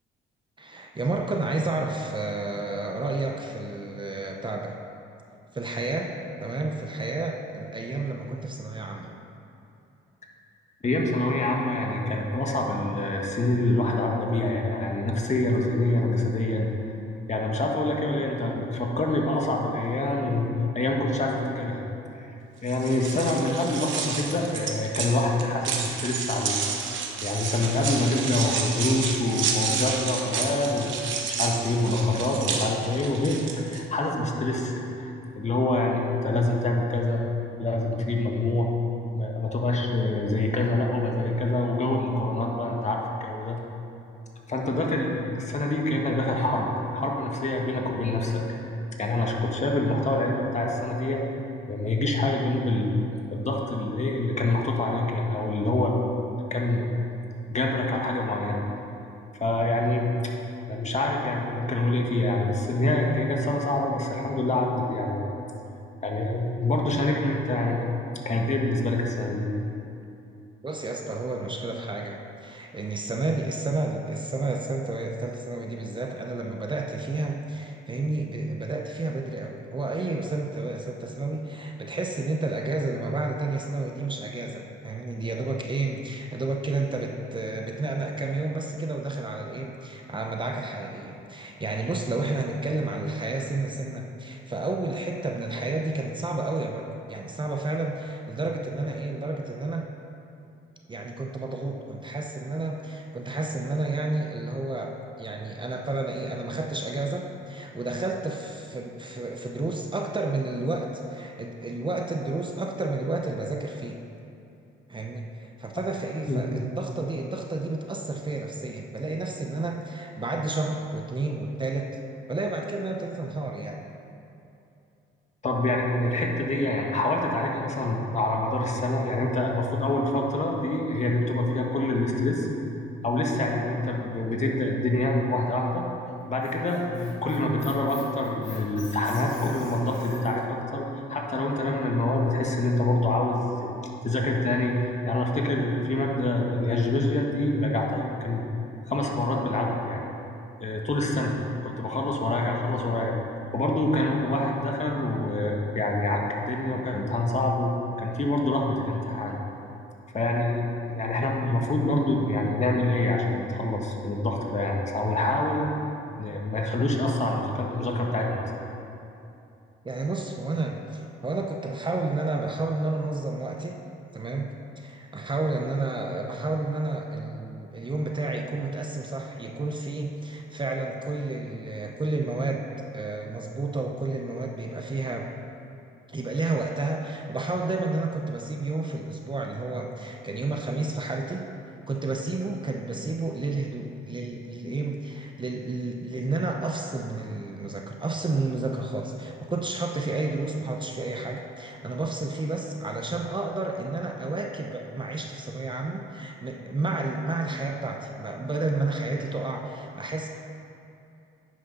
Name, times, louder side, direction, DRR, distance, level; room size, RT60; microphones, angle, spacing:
voice 1, 0.6-4.8 5.5-6.1 6.4-9.1 70.6-99.9 100.9-114.0 114.9-121.9 122.3-123.8 169.8-173.8 174.1-174.5 174.8-182.6 182.9-185.3 186.1-191.5 191.9-210.3, right 2 dB, 25° right, 2 dB, 0.7 m, -31 dB
voice 2, 10.8-16.7 17.3-20.5 20.7-21.8 22.1-22.3 22.6-26.6 27.2-37.2 37.6-38.7 39.1-43.6 44.5-48.6 49.0-51.2 51.7-52.9 53.3-56.1 56.5-56.9 57.5-58.6 59.4-60.1 60.7-65.3 66.0-67.8 68.2-69.5 116.3-116.4 125.4-132.5 133.0-135.9 136.3-143.7 144.0-148.4 148.9-150.0 150.6-151.4 151.6-153.1 153.5-159.4 160.1-160.6 160.9-165.7 166.2-168.6, left 2 dB, 35° left, 0 dB, 1.5 m, -26 dB
sound 1, 22.7-33.8, right 6 dB, 75° right, 1.0 m, -30 dB
Squeak, 136.2-140.4, left 4 dB, 75° left, 1.8 m, -45 dB
9.6 x 6.3 x 5.5 m, 2.7 s
cardioid pair, 90°, 20 cm